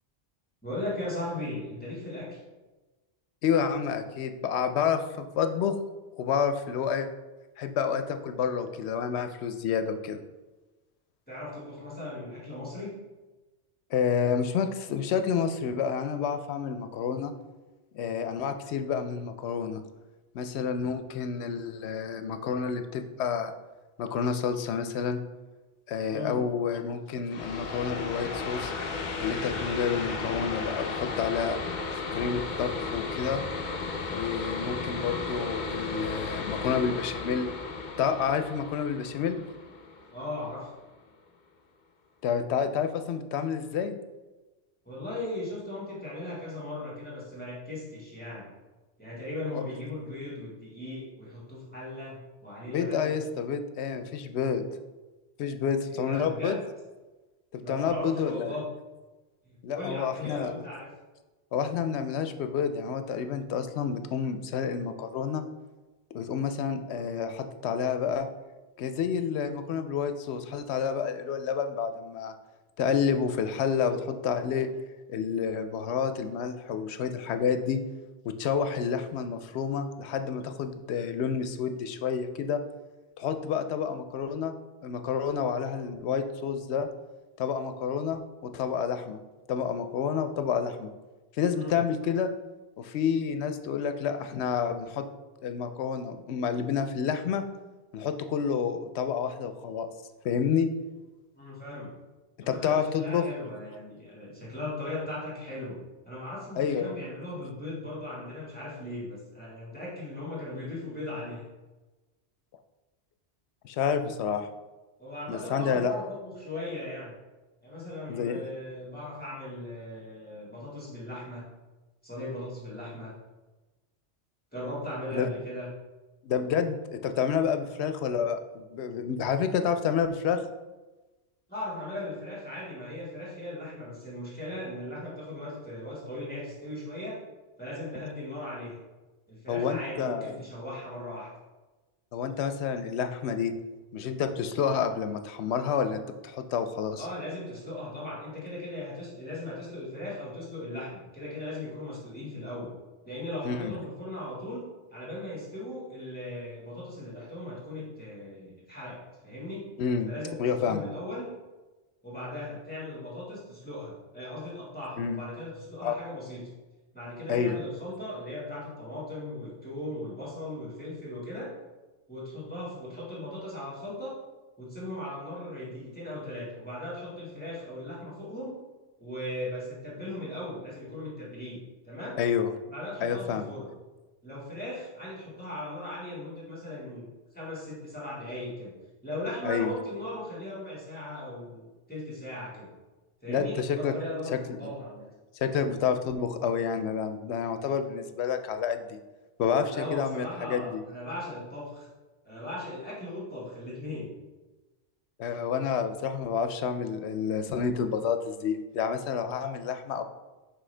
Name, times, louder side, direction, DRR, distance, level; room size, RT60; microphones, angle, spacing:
voice 1, 0.6-2.4 11.3-13.0 26.1-26.4 40.1-40.7 44.9-48.5 49.0-53.2 55.9-56.6 57.6-58.7 59.4-60.9 91.5-91.8 101.4-101.9 102.4-105.8 106.1-111.4 115.0-117.1 117.6-121.4 122.0-123.1 124.5-125.7 131.5-137.2 137.6-138.8 139.3-141.3 147.0-152.7 153.1-154.6 154.9-159.0 159.2-159.7 160.1-161.3 162.0-166.5 166.9-171.5 172.1-174.2 174.6-178.6 179.0-181.6 181.8-182.2 182.7-183.7 184.2-187.1 187.3-188.7 189.0-191.6 191.9-192.7 193.2-195.1 199.7-201.9 202.3-204.1, left 1 dB, 10° left, -7 dB, 1.8 m, -38 dB
voice 2, 3.4-5.8 6.2-7.1 7.6-10.2 13.9-17.3 17.9-19.8 20.3-23.5 24.0-25.2 25.9-28.7 29.2-31.6 32.1-33.4 34.1-37.5 38.0-39.4 42.2-44.0 49.5-49.6 52.7-54.6 55.4-56.6 57.5-58.6 59.6-60.5 61.5-65.4 66.1-68.3 68.8-72.3 72.8-74.7 75.1-77.8 78.2-82.6 83.2-84.5 84.8-86.9 87.4-89.2 89.5-90.9 91.4-92.3 92.8-95.0 95.4-97.4 97.9-99.9 100.2-100.7 102.4-103.3 106.6-107.0 113.6-114.5 115.3-115.9 118.1-118.4 125.1-125.3 126.2-130.4 139.5-140.4 142.1-143.5 143.9-147.1 153.4-153.8 159.8-160.1 160.4-160.9 165.0-165.2 165.8-165.9 167.3-167.5 182.2-182.5 183.0-183.5 189.4-189.7 193.3-193.9 194.3-194.7 195.3-199.0 199.4-200.8 205.2-210.0, left 7 dB, 90° left, 8 dB, 0.8 m, -29 dB
sound 1, 27.3-40.7, left 4 dB, 55° left, 0.7 m, -34 dB
6.2 x 4.9 x 3.3 m, 1.2 s
omnidirectional pair, 1.1 m